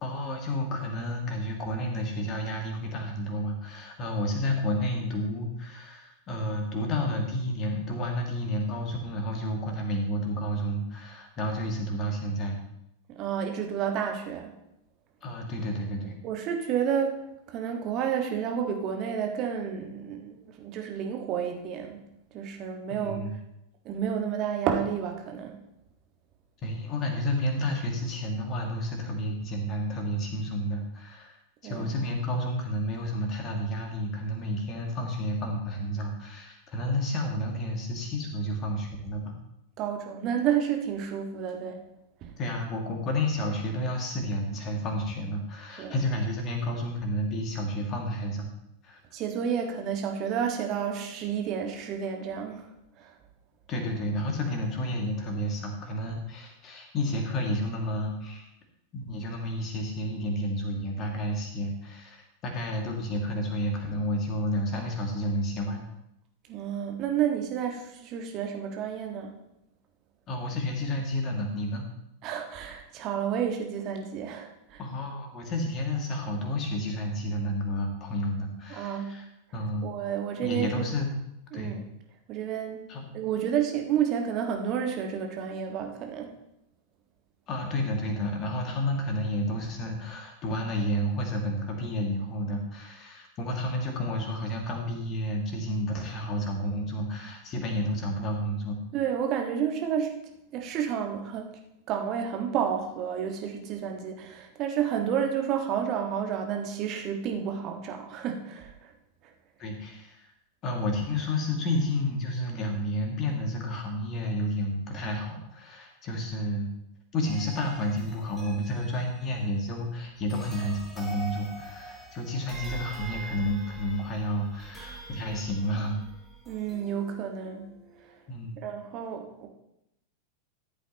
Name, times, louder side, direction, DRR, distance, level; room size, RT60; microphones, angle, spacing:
voice 1, 0.0-12.6 15.2-16.2 22.9-23.3 26.6-31.3 31.6-39.3 42.4-48.5 48.8-49.0 53.7-58.5 58.9-65.8 70.3-71.9 74.8-79.2 79.5-79.9 80.4-81.1 81.5-81.8 82.9-83.0 87.5-98.8 109.6-110.2 110.6-116.7 117.1-126.0 128.3-128.6, equal, 30° left, 2 dB, 2.1 m, -31 dB
voice 2, 13.1-14.5 16.2-22.0 22.3-23.4 23.8-25.6 31.6-31.9 39.8-41.8 42.2-42.3 45.8-46.0 49.1-52.7 53.0-53.1 66.5-69.3 72.2-74.8 78.7-79.2 79.8-80.9 81.5-81.8 82.3-82.8 83.1-86.3 98.9-101.6 101.9-108.9 126.5-127.7 128.6-129.5, right 8 dB, 35° right, 3 dB, 1.5 m, -30 dB
sound 1, 117.2-128.3, right 3 dB, 5° left, 3.1 m, -44 dB
13.5 x 8.2 x 2.9 m, 0.82 s
figure-of-eight pair, 90°, 0 cm